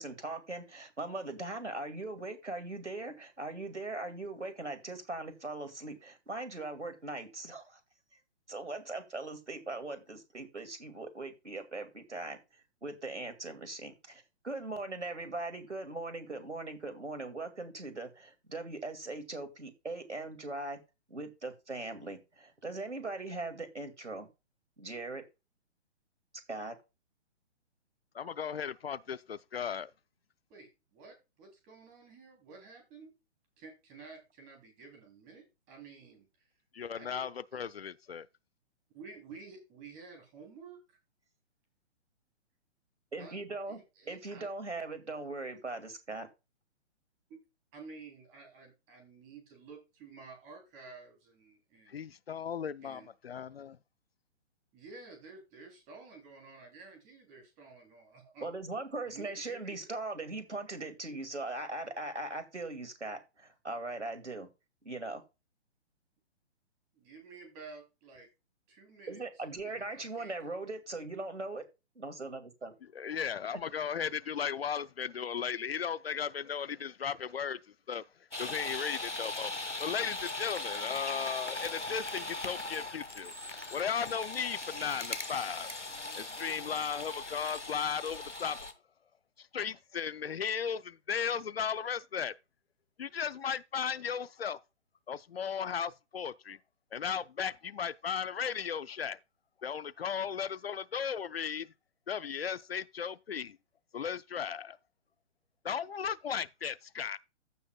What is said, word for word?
and talking. My mother, Donna, are you awake? Are you there? Are you there? Are you awake? And I just finally fell asleep. Mind you, I work nights. So, so once I fell asleep, I went to sleep, and she would wake me up every time with the answering machine. Good morning, everybody. Good morning, good morning, good morning. Welcome to the W S H O P A M Drive with the family. Does anybody have the intro? Jared? Scott? I'm going to go ahead and punt this to Scott. Wait, what? What's going on here? What happened? Can can I can I be given a minute? I mean, you are I now mean, the president, sir. We we we had homework. If I, you don't if you I, don't have it, don't worry about it, Scott. I mean, I, I, I need to look through my archives and, and he's stalling, and, Mama Donna. Yeah, there, there's stalling going on. I guarantee you there's stalling going on. Well, there's one person that shouldn't be stalled, and he punted it to you. So I, I, I, I feel you, Scott. All right, I do. You know. Give me about like two minutes. Is it, uh, Jared, aren't you one that wrote it, so you don't know it? No, some other stuff. Yeah, I'm gonna go ahead and do like Wallace been doing lately. He don't think I've been doing. He just dropping words and stuff because he ain't reading it no more. But ladies and gentlemen, uh, in a distant utopian future, where there are no need for nine to five, and streamlined hover cars slide over the top of streets and hills and dales and all the rest of that, you just might find yourself a small house of poetry, and out back you might find a Radio Shack. The only call letters on the door will read W S H O P. So let's drive. Don't look like that, Scott.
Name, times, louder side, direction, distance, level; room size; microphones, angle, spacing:
voice 1, 0.0-7.8 8.5-12.4 12.8-20.8 21.1-24.3 24.8-25.2 26.5-26.8 43.1-43.8 44.1-46.3 58.4-64.5 64.8-65.2 69.1-71.6 72.0-72.7, right 2 dB, 85° right, 2.3 m, -40 dB
voice 2, 28.1-29.9 36.7-38.3 51.9-53.8 72.9-77.6 77.9-78.0 78.4-79.5 79.8-83.3 83.7-85.7 86.1-88.7 89.4-92.3 93.0-94.6 95.1-96.6 96.9-99.2 99.6-101.7 102.1-103.6 103.9-104.8 105.6-107.2, left 7 dB, 60° left, 0.6 m, -36 dB
voice 3, 30.5-33.1 33.6-36.5 36.9-37.2 37.5-37.6 38.9-41.0 43.2-43.4 43.7-44.5 47.3-47.4 47.7-52.1 52.8-53.1 54.7-58.5 59.0-59.8 66.9-68.3 68.7-69.2 69.6-70.3, right 4 dB, 20° right, 3.0 m, -52 dB
sound 1, 78.3-88.7, left 2 dB, 90° left, 1.6 m, -39 dB
15.0 x 6.1 x 2.3 m
figure-of-eight pair, 130°, 35 cm